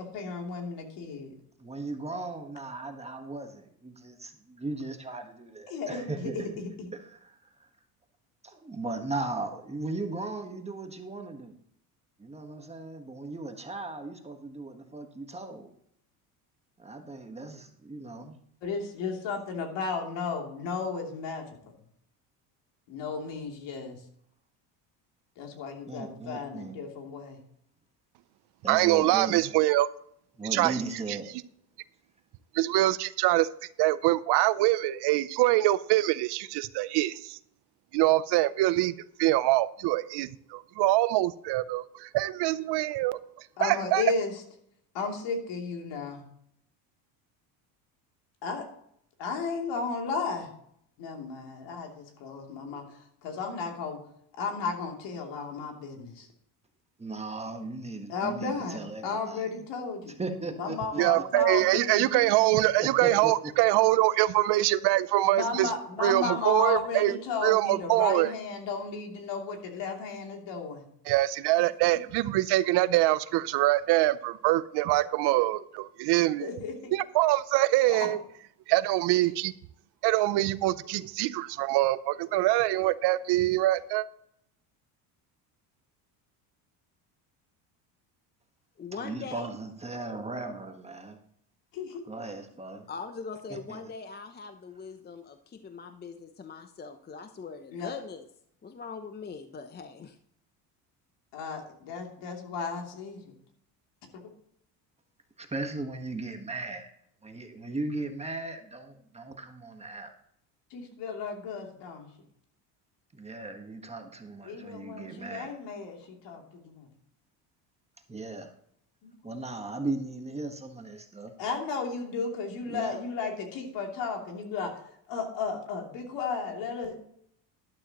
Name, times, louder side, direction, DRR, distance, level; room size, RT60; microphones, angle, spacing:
voice 1, 0.0-1.3 5.7-6.9 18.6-21.4 22.9-24.0 25.4-27.4 43.6-44.4 44.9-46.2 48.4-48.6 49.2-50.5 51.0-54.0 54.4-56.3 58.1-60.1 60.5-62.2 65.3-70.8 71.6-71.7 76.4-76.9 77.9-78.1 91.7-92.0 97.7-97.9 101.3-103.2 104.1-104.2 110.7-112.1 114.4-116.9 119.0-119.4 121.4-124.7 125.1-127.0, left 4 dB, 75° left, 2 dB, 3.1 m, -34 dB
voice 2, 1.6-6.5 6.9-7.7 8.4-11.6 12.2-15.7 16.8-18.3 25.9-26.8 28.6-29.4 30.3-31.3 57.0-59.6 60.2-61.2 62.8-63.3 89.0-91.2 92.0-92.9 93.5-93.8 105.4-106.9 107.2-110.1 113.1-115.5 118.1-118.5 119.2-121.3 122.6-123.0, right 2 dB, 15° right, 5 dB, 1.4 m, -37 dB
voice 3, 28.7-29.9 30.5-30.7 32.5-33.5 33.8-37.4 37.9-38.9 39.2-43.2 43.6-44.0 61.0-65.7 66.0-68.3 71.1-76.5 76.9-78.2 78.7-79.5 80.0-84.1, right 16 dB, 65° right, 17 dB, 0.7 m, -24 dB
voice 4, 88.8-89.5 92.9-98.3 98.6-100.2, left 5 dB, 25° left, 8 dB, 0.7 m, -41 dB
12.0 x 12.0 x 3.0 m, 0.70 s
cardioid pair, 110°, 44 cm